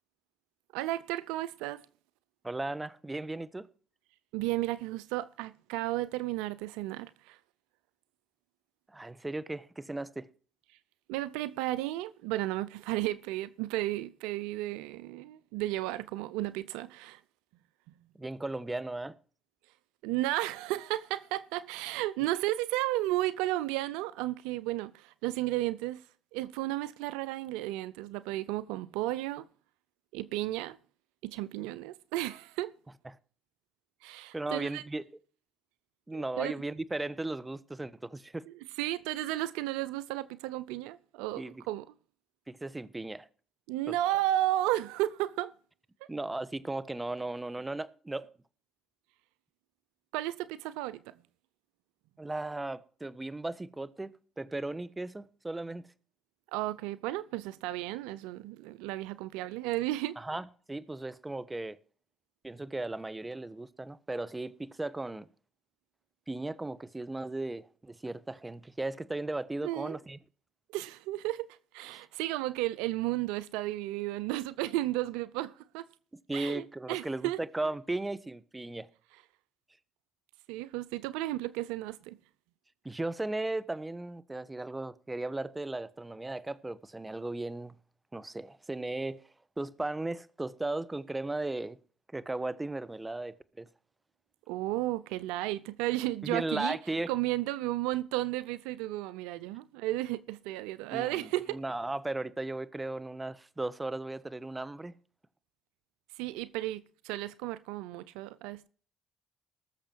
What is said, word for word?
Hola Héctor, ¿cómo estás? Hola Ana, bien, bien, ¿y tú? Bien, mira que justo acabo de terminar de cenar. Ah, ¿en serio qué, qué cenaste? Me preparé, bueno, no me preparé, pedí, pedí, pedí de, de llevar como una pizza. Bien colombiano, ¿ah? No, no sé si sea muy colombiano, aunque bueno, los ingredientes, eh, fue una mezcla rara de ingredientes. La pedí como con pollo y piña y champiñones. Pero no, bien, Entonces, bien, no, hay bien diferentes los gustos entonces. sí, ¿tú eres de los que no les gusta la pizza con piña? ¿O Y pi- cómo? pizza sin piña. Total. ¡No! No, así como que no, no, no, no, no, no, no. ¿Cuál es tu pizza favorita? La bien basicote, pepperoni y queso, solamente. Ok, bueno, pues está bien, es un- la vieja confiable. Ajá, sí, pues es como que pienso que a la mayoría les gusta, ¿no? Pero sí, pizza con piña como que sí es más de, de cierta gente. Ya es que está bien debatido, ¿cómo no? Sí. Sí, como que el, el mundo está dividido en dos, en dos grupos. Sí, con los que les gusta con piña y sin piña. Sí, justo. ¿Y tú, por ejemplo, qué cenaste? Y yo cené también, te voy a decir algo, quería hablarte de la gastronomía de acá, pero pues cené algo bien, no sé, cené dos panes tostados con crema de cacahuate y mermelada de fresa. Oh, qué light. Yo Bien aquí light, tío. comiéndome un montón de pizza y tú como, mira, yo estoy a dieta. Mm, No, pero ahorita yo voy, creo, en unas dos horas voy a tener un hambre. Sí, y pero ¿y sueles comer como mucho a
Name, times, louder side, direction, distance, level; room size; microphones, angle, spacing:
voice 1, 0.7-1.8 4.3-7.4 11.1-17.2 20.0-26.0 26.3-29.4 30.1-30.8 31.2-32.8 34.0-34.8 36.1-36.5 38.5-41.9 43.7-45.5 50.1-51.1 56.5-60.2 69.6-70.0 70.7-75.9 76.3-77.4 80.5-82.2 94.5-96.8 97.1-101.6 106.1-108.7, right 16 dB, 80° right, 0.5 m, -33 dB
voice 2, 2.4-3.7 8.9-10.3 18.2-19.2 34.3-35.0 36.1-38.4 41.4-41.6 42.5-43.3 43.9-44.0 46.1-48.3 52.2-55.9 60.2-61.8 62.4-65.3 66.3-70.2 71.9-72.0 76.3-78.9 82.8-87.7 88.1-89.2 89.6-91.8 92.1-93.7 96.2-97.1 100.9-104.9, right 2 dB, 15° right, 1.2 m, -36 dB
19.5 x 7.0 x 4.6 m
hypercardioid pair, 60°, 0 cm